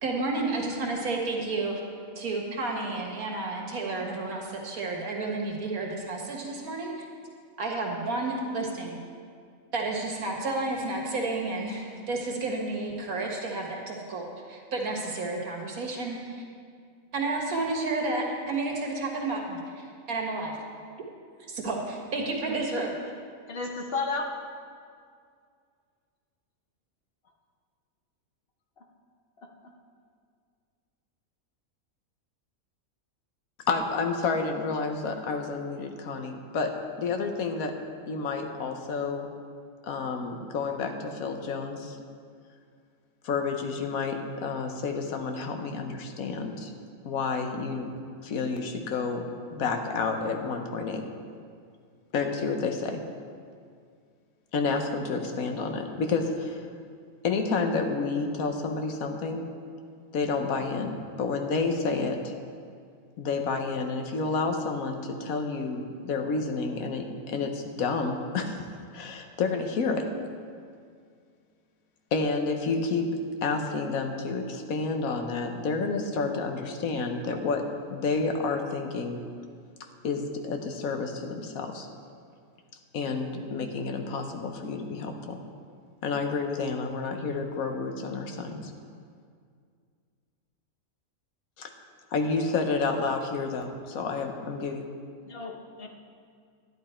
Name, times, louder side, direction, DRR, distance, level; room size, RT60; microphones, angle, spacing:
voice 1, 0.0-1.8 2.2-7.1 7.6-9.0 9.7-16.4 17.1-20.6 21.5-23.0, right 2 dB, 80° right, 0 dB, 2.0 m, -31 dB
voice 2, 23.5-24.4 28.8-28.9 29.4-29.5 95.3-95.9, left 3 dB, 45° left, 2 dB, 1.1 m, -33 dB
voice 3, 33.7-36.7 37.0-37.8 38.1-39.3 39.8-42.0 43.2-46.7 47.0-47.9 48.2-51.1 52.1-53.0 54.5-56.7 57.2-59.4 60.1-62.3 63.2-68.6 68.9-70.1 72.1-73.1 73.4-77.6 77.9-79.2 80.0-81.9 82.9-85.4 86.0-88.7 91.6-91.7 92.1-94.9, left 4 dB, 80° left, 5 dB, 1.4 m, -30 dB
11.5 x 10.5 x 4.4 m, 2.2 s
omnidirectional pair, 1.5 m